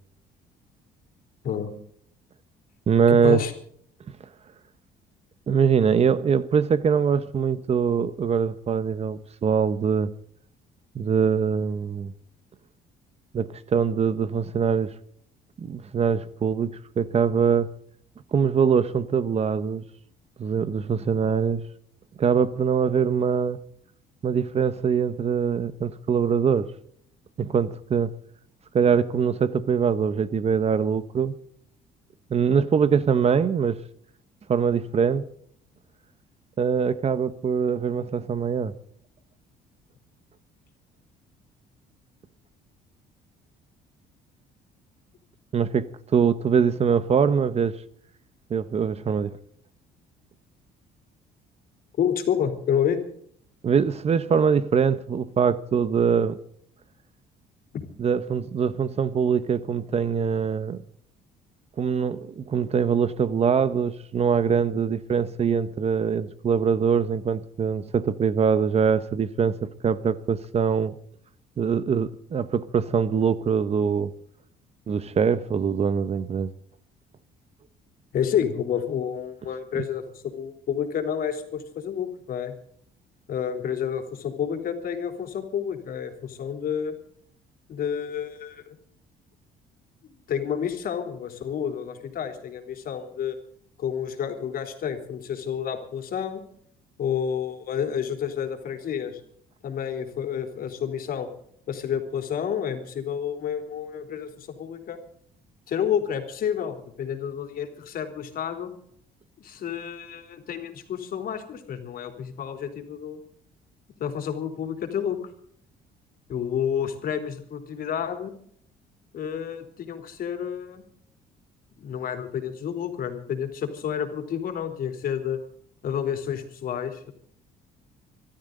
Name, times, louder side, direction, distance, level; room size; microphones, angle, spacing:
voice 1, 1.4-1.8 3.1-3.5 52.0-53.0 57.7-57.8 78.1-82.5 83.3-87.0 87.7-88.8 90.3-93.4 93.8-96.4 97.0-99.2 99.6-101.3 101.7-105.0 105.7-108.7 109.4-113.2 114.0-115.2 116.3-118.3 119.1-120.8 121.8-125.4 125.8-127.1, left 8 dB, 60° left, 3.6 m, -29 dB
voice 2, 2.9-3.4 5.5-10.1 10.9-12.1 13.3-14.9 15.6-17.7 18.3-19.8 20.4-21.6 22.2-23.6 24.2-26.7 27.4-28.1 28.7-31.3 32.3-33.8 34.5-35.2 36.6-38.7 45.5-47.7 48.5-49.3 53.6-56.4 58.0-60.8 61.8-70.9 71.6-74.1 74.9-76.5 79.8-79.9, right 6 dB, 40° right, 1.1 m, -23 dB
26.0 x 13.0 x 4.0 m
cardioid pair, 110°, 17 cm